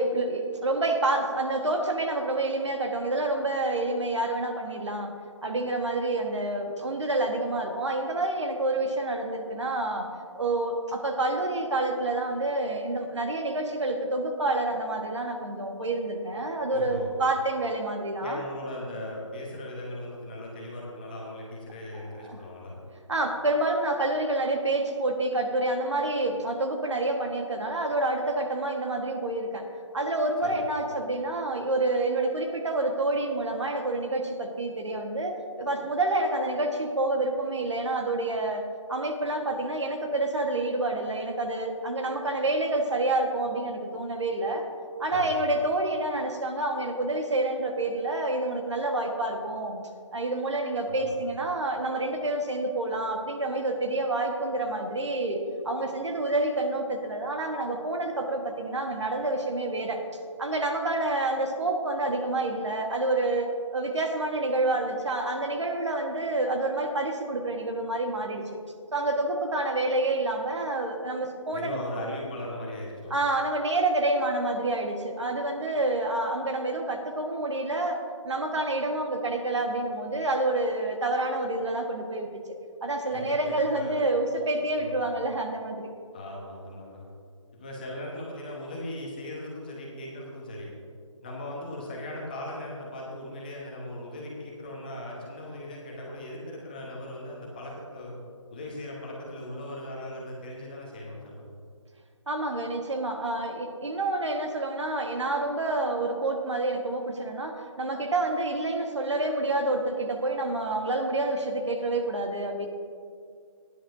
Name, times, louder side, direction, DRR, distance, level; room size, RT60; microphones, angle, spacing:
voice 1, 0.0-5.1 5.4-10.1 10.3-18.4 22.2-22.4 23.1-29.7 29.9-44.7 45.0-49.8 50.1-60.0 60.4-68.5 68.9-71.8 73.1-82.3 82.8-85.9 102.3-112.7, right 2 dB, 60° right, 3 dB, 1.4 m, -28 dB
voice 2, 16.7-17.1 18.2-22.8 30.4-30.6 45.1-45.4 50.8-51.2 71.5-73.1 83.1-84.0 84.8-85.0 86.1-87.1 87.5-90.7 91.2-98.1 98.5-101.5, left 1 dB, 15° left, -3 dB, 1.2 m, -38 dB
16.5 x 10.0 x 2.7 m, 2.2 s
figure-of-eight pair, 170°, 17 cm